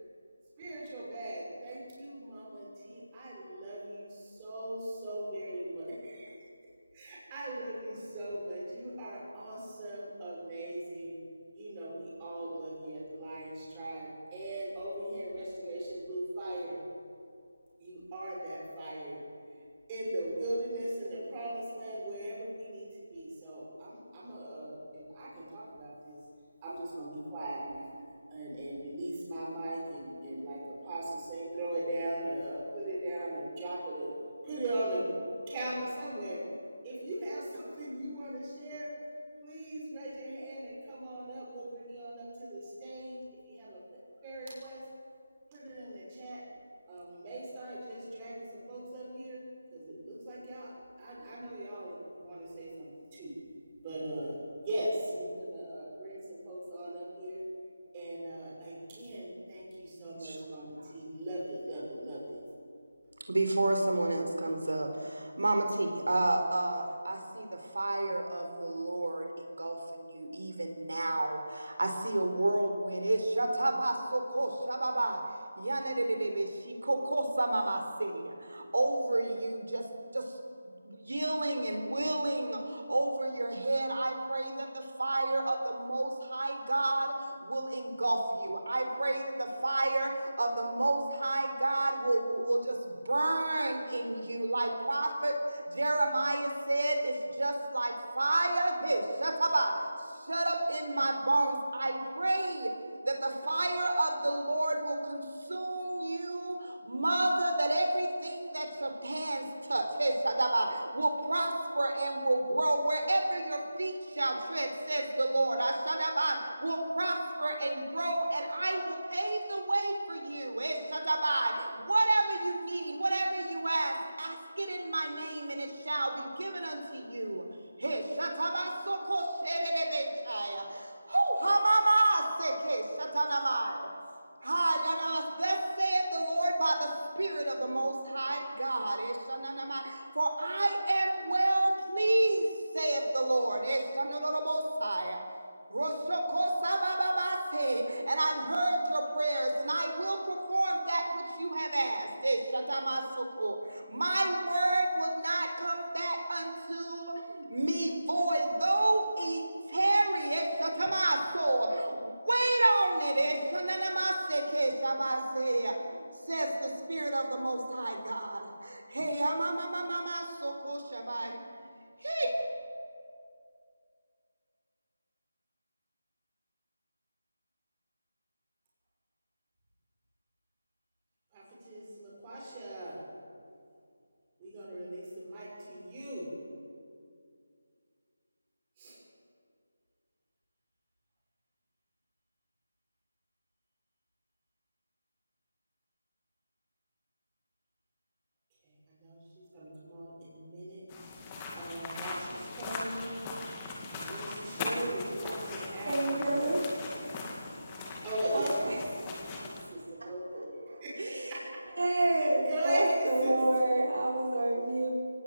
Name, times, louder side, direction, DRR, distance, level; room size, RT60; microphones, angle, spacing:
voice 1, 0.6-6.3 6.9-11.1 11.5-16.8 17.8-19.2 19.9-26.2 26.6-27.9 28.3-34.1 34.4-35.1 35.5-36.4 36.8-38.9 39.4-43.2 43.5-43.8 44.2-44.8 45.5-46.4 46.9-49.4 49.7-50.7 51.0-53.3 53.8-57.4 57.9-62.4 181.3-183.0 184.4-186.3 188.8-189.0 198.6-200.8 201.6-203.1 203.9-206.6 206.9-207.1 208.0-209.1 209.4-211.6 212.0-213.3, right 1 dB, 15° right, -5 dB, 6.0 m, -39 dB
voice 2, 60.0-60.4 63.3-67.5 67.7-75.2 75.6-79.8 80.1-80.3 80.8-87.1 87.4-99.8 100.3-102.7 103.1-127.4 127.8-133.9 134.4-142.5 142.7-145.2 145.7-159.4 159.7-171.4 172.0-172.3, right 2 dB, 70° right, 5 dB, 4.3 m, -30 dB
sound 1, 200.9-209.6, left 3 dB, 10° left, 2.0 m, -40 dB
voice 3, 205.9-206.6 208.3-208.8 210.0-210.1 211.0-211.3 211.8-214.9, right 1 dB, 55° right, -1 dB, 4.1 m, -28 dB
24.5 x 18.0 x 9.2 m, 2.4 s
figure-of-eight pair, 175°, 0 cm